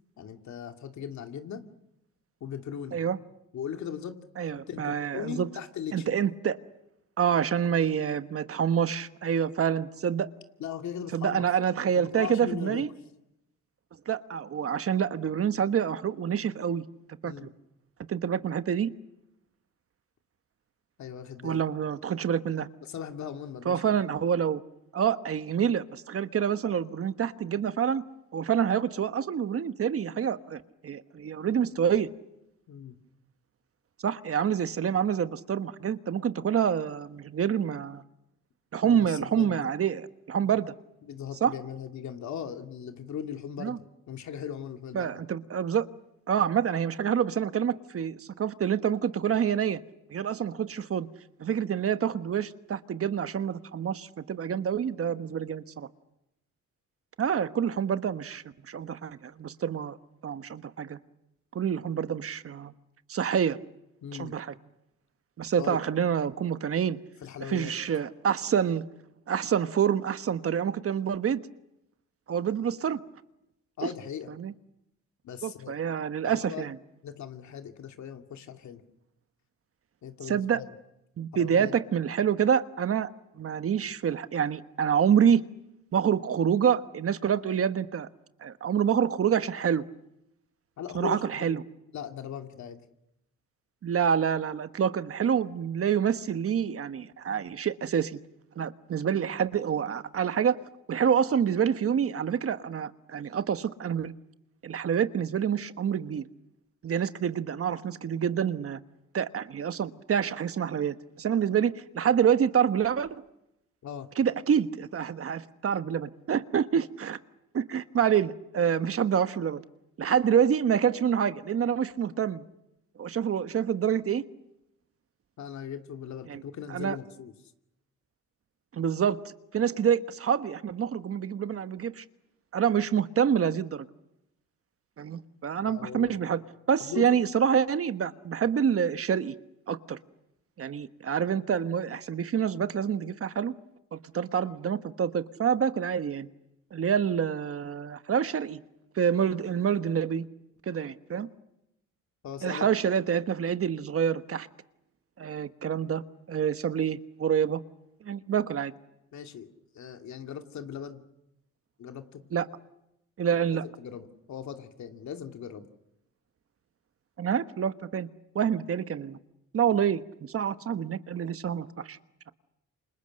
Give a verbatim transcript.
يعني انت هتحط جبنه على الجبنه وبيبروني، ايوه وقول له كده بالظبط، ايوه، حط ما البيبروني بالظبط. تحت انت الاتشو. انت اه عشان ما ي... ما يتحمصش، ايوه فعلا، تصدق. لا هو كده كده تصدق انا بيتحمص، انا ما تخيلتها بيطلعش كده في منه دماغي. ياكل. بس لا، وعشان لا البيبروني ساعات بيبقى محروق ونشف قوي، انت فاكره. مم. خدت انت بالك من الحته دي ايوه واخد ولا بالي. ما بتاخدش بالك منها؟ بس انا بحبها عموما، ما فهو اقدرش فعلا، اكلها. هو لو اه يميل، بس تخيل كده مثلا لو البيبروني تحت الجبنه فعلا، هو فعلا هياخد سواء. اصلا البيبروني بتهيألي هي حاجه، هي اوريدي مستويه، مم. صح؟ هي عامله زي السلام، عامله زي البسطرمه، حاجات انت ممكن تاكلها من غير ما، لا لحوم بس لحوم جامده، عاديه، لحوم بارده، بيتزا هات صح؟ بيعملها دي جامده، اه البيبروني لحوم بارده، اه ومش حاجه حلوه عموما اللحوم البارده. فانت بت- بالظبط. اه عامة هي مش حاجة حلوة، بس انا بكلمك في ثقافة اللي انت ممكن تاكلها هي نية من غير اصلا ما تاخدش فود. ففكرة ان هي تاخد وش تحت الجبنة عشان ما تتحمصش فتبقى جامدة قوي، ده بالنسبة لي جامد الصراحة. اه كل اللحوم باردة مش مش افضل حاجة، البسطرمة طبعا مش افضل حاجة، كل اللحوم باردة مش صحية، مش افضل امم حاجة. بس طبعا اه خلينا نكون مقتنعين، في مفيش الحلويات. احسن احسن فورم، احسن طريقة ممكن تعمل بيها البيض هو البيض بالبسطرمة، اه دي حقيقه. فاهمني؟ بس بالظبط، فهي تعالى للأسف بقى يعني. نطلع من الحادق كده شويه ونخش على الحلو. انت بالنسبه تصدق لك حلويات. بداياتك من الحلو كده، انا ماليش في الح... يعني انا عمري ما اخرج خروجه الناس كلها بتقول لي يا ابني انت، عمري ما اخرج خروجه عشان حلو، لا عشان اروح خروج اكل عشان حلو. حلو. لا ده انا بعمل كده عادي. لا لا لا لا اطلاقا، الحلو لا يمثل لي يعني شيء اساسي. انا بالنسبه لي الحد هو اعلى حاجه، والحلو اصلا بالنسبه لي في يومي على فكره. انا يعني قطع سكر، انا من- الحلويات بالنسبه لي مش امر كبير زي ناس كتير جدا. انا اعرف ناس كتير جدا بتاع يعني اصلا بتعشق حاجه اسمها حلويات، بس انا بالنسبه لي لحد دلوقتي تعرف باللبن اه كده اكيد تعرف باللبن. ما علينا، آه مفيش حد ما يعرفش باللبن. لحد دلوقتي ما اكلتش منه حاجه لان انا مش مهتم. هو شايف شايف الدرجه ايه انا جبته باللبن، كنت يعني. ممكن انزل له انا مخصوص. بالظبط، في ناس كتير اصحابي احنا بنخرج هم بيجيبوا لبن انا ما بجيبش، انا مش مهتم لهذه الدرجه، فاهمني؟ فانا ما بهتمش او بالحاجه، بس برضه يعني صراحه يعني ب- بحب الشرقي اكتر. يعني عارف انت الم... احسن بيه في مناسبات لازم تجيب فيها حلو، فبتضطر تعرض قدامك فبتضطر تاكل، فباكل عادي يعني، اللي هي الحلاوه الشرقي في مولد المولد النبوي كده يعني، فاهم؟ اه الحلاوه اسالك. الشرقيه بتاعتنا في العيد الصغير، كحك، آه الكلام ده، آه سابليه غريبه، يعني باكل عادي. ماشي آه يعني جربت طيب بلبن؟ جربته؟ لا، الى الان لا. لازم تجربه، هو فتحك تاني لازم تجربه. انا عارف اللي هو بتاع تاني، واهم بتاعي كان، لا والله كان صاحب واحد صاحبي هناك قال لي لسه هو ما فتحش، مش عارف.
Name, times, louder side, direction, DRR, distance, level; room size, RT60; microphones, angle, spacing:
voice 1, 0.2-1.6 2.4-3.0 3.5-6.2 10.6-11.4 11.9-12.8 17.2-17.5 21.0-21.6 22.8-23.8 32.7-33.0 38.8-39.7 40.4-40.6 41.0-45.1 64.0-64.4 65.6-65.8 67.2-67.7 73.8-74.3 75.2-75.8 76.2-76.7 77.0-78.8 80.0-80.8 81.3-81.8 90.8-91.6 91.9-92.8 113.8-114.1 125.4-127.3 135.6-136.2 136.8-137.1 152.2-152.7 159.1-159.5 159.7-161.0 161.8-162.2 163.3-165.7, left 8 dB, 70° left, 5 dB, 2.6 m, -39 dB
voice 2, 4.4-5.5 5.9-6.6 7.2-10.3 11.1-12.9 14.1-16.8 17.1-17.5 18.1-18.9 21.4-22.7 23.6-24.6 24.9-28.0 28.3-32.1 34.0-38.0 38.7-40.7 41.4-41.5 43.6-43.8 44.9-45.9 46.3-49.8 50.1-51.1 51.4-55.9 57.2-60.0 60.2-61.0 61.5-62.7 63.1-63.6 64.1-64.5 65.4-67.0 67.5-68.8 69.3-71.4 72.3-73.0 73.8-73.9 74.4-74.5 75.4-76.8 80.3-80.6 81.2-83.1 83.4-85.4 85.9-88.1 88.4-89.8 90.9-91.6 93.8-98.2 98.6-100.6 100.9-104.1 104.6-106.3 106.8-108.8 109.1-113.2 114.2-117.2 117.5-119.6 120.0-122.4 123.0-124.2 126.3-126.4 126.7-127.0 128.7-132.0 132.5-133.9 135.0-136.4 136.7-139.3 139.7-140.0 140.6-143.5 143.9-146.3 146.7-148.6 148.9-150.3 150.7-151.3 152.4-154.5 155.2-156.0 156.3-157.6 158.0-158.7 162.3-162.5 163.2-163.6 167.2-168.1 168.3-169.2 169.5-172.0, right 8 dB, 50° right, 12 dB, 1.2 m, -27 dB
29.0 x 26.5 x 6.5 m, 0.85 s
cardioid pair, 90°, 30 cm